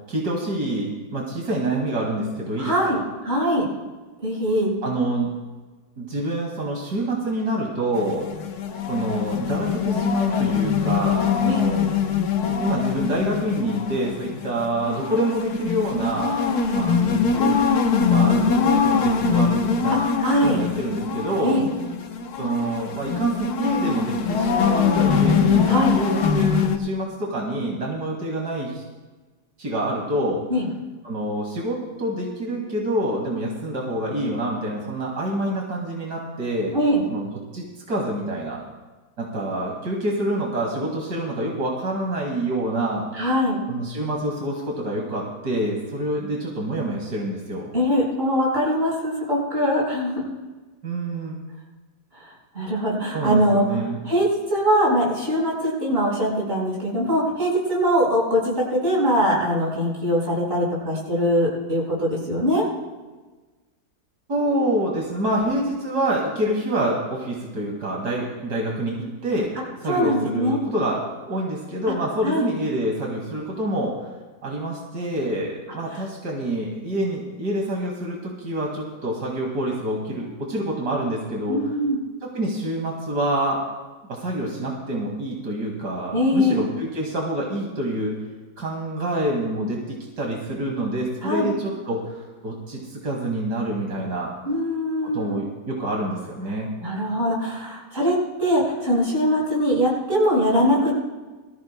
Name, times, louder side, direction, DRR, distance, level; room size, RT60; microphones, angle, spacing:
voice 1, 0.1-3.0 4.8-5.3 6.0-8.3 8.9-11.9 12.4-16.4 16.7-17.6 18.1-20.0 20.4-21.6 22.4-28.8 29.6-30.4 31.0-36.7 37.1-37.3 37.5-38.6 39.2-43.1 43.7-47.7 50.8-51.4 53.1-54.0 64.3-69.5 69.8-71.0 71.3-74.1 74.4-81.6 82.2-83.6 84.1-88.1 88.6-94.3 95.0-96.7, right 1 dB, 80° right, -2 dB, 2.6 m, -27 dB
voice 2, 2.6-3.0 3.2-3.6 4.2-4.7 11.4-11.6 19.9-20.6 21.4-21.7 25.7-25.9 30.5-30.7 36.7-37.0 43.1-43.6 47.7-50.2 52.5-53.6 54.1-62.7 69.9-70.6 72.2-72.5 81.5-82.0 86.1-86.6 91.2-91.5 94.5-95.4 96.8-101.0, equal, 35° right, -5 dB, 5.9 m, -22 dB
sound 1, 7.9-26.8, left 6 dB, 70° left, 1.5 m, -23 dB
24.0 x 14.5 x 2.2 m, 1.3 s
omnidirectional pair, 1.7 m